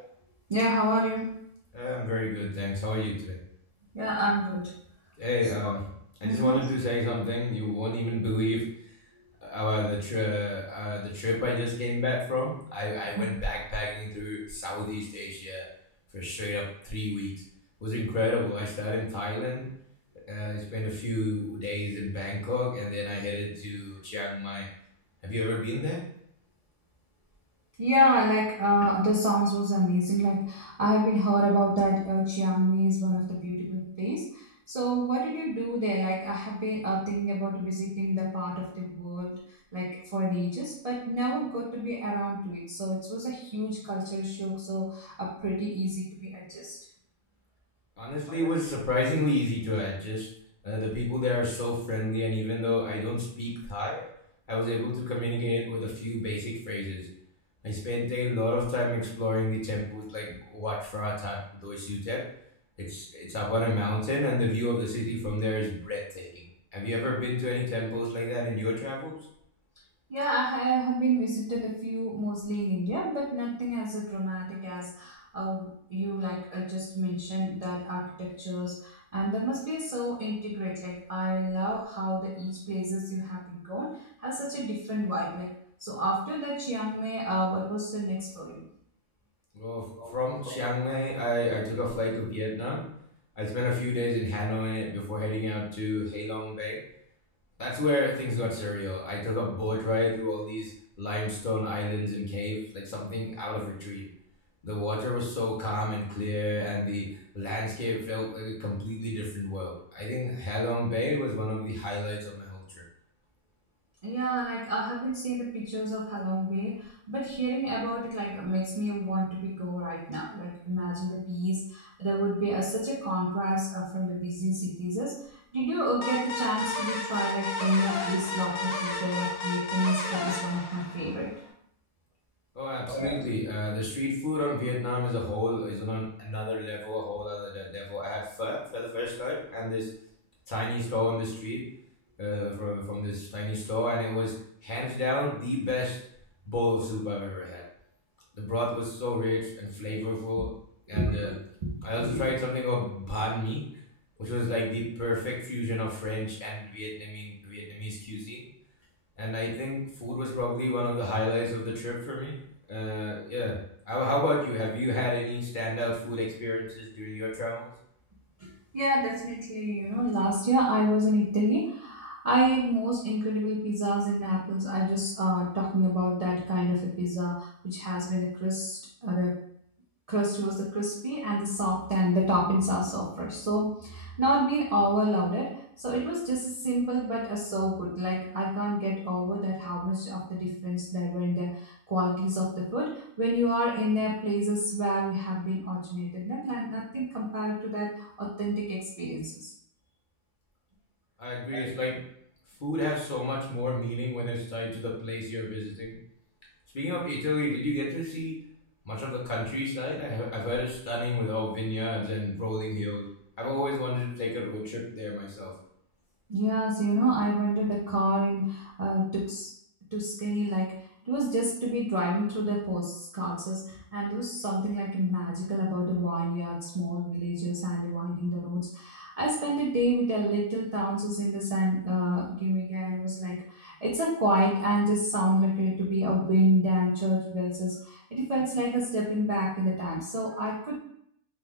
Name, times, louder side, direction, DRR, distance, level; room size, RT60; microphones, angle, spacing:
voice 1, 0.5-1.4 3.9-4.7 5.6-5.8 6.2-6.7 13.2-13.3 27.8-46.8 48.3-48.5 60.2-60.4 70.1-88.6 89.9-90.1 90.5-90.6 114.0-131.3 132.9-133.1 149.9-150.0 150.9-152.2 168.4-168.5 168.7-179.4 180.1-199.5 201.5-201.9 216.3-219.5 219.9-240.7, equal, 55° right, -4 dB, 0.4 m, -29 dB
voice 2, 1.7-3.4 5.2-5.8 6.2-9.0 9.4-15.6 16.1-17.4 17.8-19.7 20.3-24.7 25.2-26.0 48.0-50.3 50.6-54.0 54.5-57.1 57.6-62.2 62.8-69.2 89.5-92.9 93.4-96.8 97.6-100.7 101.0-104.1 104.6-112.8 132.5-139.9 140.5-141.6 142.2-144.3 144.6-146.0 146.5-147.6 148.4-150.5 150.9-151.3 151.8-153.7 154.2-158.5 159.2-162.4 162.7-163.6 163.9-167.7 201.2-202.0 202.6-206.0 206.7-208.4 208.8-213.1 213.4-215.5, left 1 dB, 45° left, -3 dB, 0.8 m, -31 dB
sound 1, 126.0-131.4, left 3 dB, 85° left, 1.0 m, -33 dB
3.1 x 2.3 x 3.5 m, 0.68 s
omnidirectional pair, 1.4 m